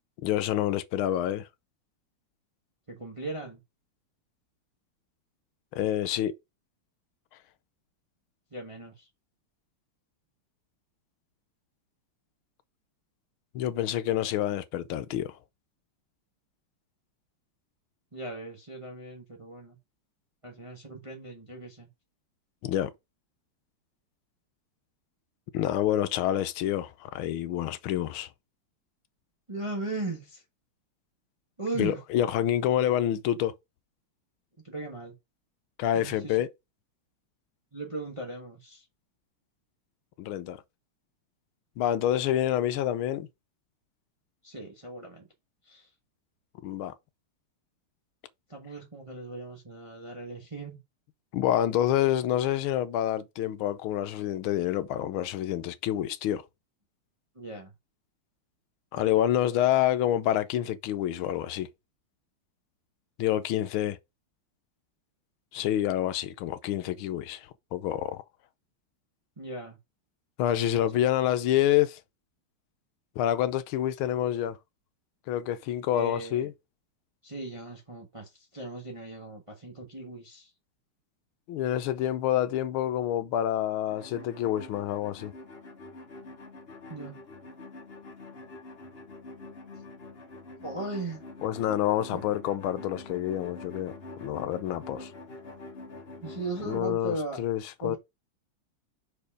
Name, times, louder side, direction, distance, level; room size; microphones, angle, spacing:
voice 1, 0.2-1.5 5.7-6.3 13.5-15.4 22.6-22.9 25.5-28.3 31.7-33.5 35.8-36.5 40.2-40.6 41.8-43.3 46.6-46.9 51.3-56.4 58.9-61.7 63.2-64.0 65.5-68.2 70.4-72.0 73.2-74.6 75.3-76.5 81.5-85.3 91.4-93.9 94.2-95.1 96.6-98.0, left 12 dB, 75° left, 1.4 m, -27 dB
voice 2, 2.9-3.6 8.5-9.0 18.1-19.8 20.4-21.9 29.5-30.4 31.6-32.0 34.6-35.1 35.9-36.4 37.7-38.8 44.4-45.3 45.7-45.9 48.5-50.8 57.3-57.7 69.4-69.8 70.5-70.8 75.9-76.5 77.2-80.5 86.9-87.2 90.6-91.2 92.1-92.2 96.2-97.4 97.8-98.0, right 2 dB, 20° right, 1.0 m, -38 dB
sound 1, 83.9-96.8, left 2 dB, 35° left, 1.3 m, -45 dB
5.1 x 4.7 x 4.9 m
omnidirectional pair, 2.4 m